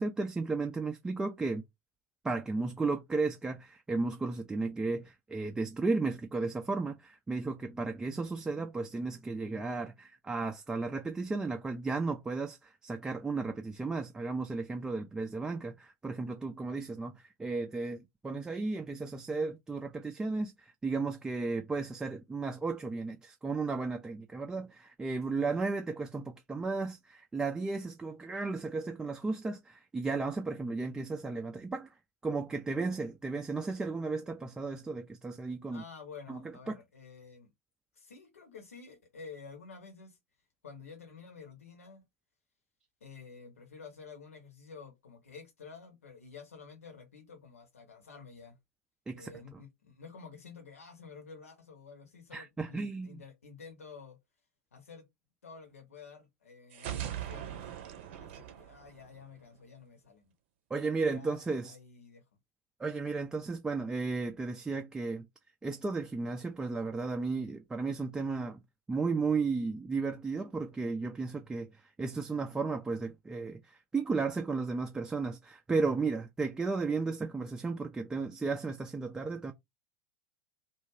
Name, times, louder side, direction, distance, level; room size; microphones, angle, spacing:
voice 1, 0.0-1.6 2.2-31.9 32.2-35.8 36.3-36.4 36.7-36.8 49.1-49.3 52.3-53.2 60.7-61.8 62.8-65.3 65.6-68.6 68.9-79.5, right 3 dB, 10° right, 0.3 m, -34 dB
voice 2, 35.7-37.5 37.9-40.2 40.6-42.0 43.0-48.6 49.1-54.2 54.7-55.0 55.4-57.7 58.2-60.3 61.0-62.2, left 5 dB, 70° left, 0.9 m, -50 dB
sound 1, 56.7-59.6, right 10 dB, 50° right, 0.6 m, -40 dB
2.3 x 2.1 x 3.3 m
figure-of-eight pair, 85°, 8 cm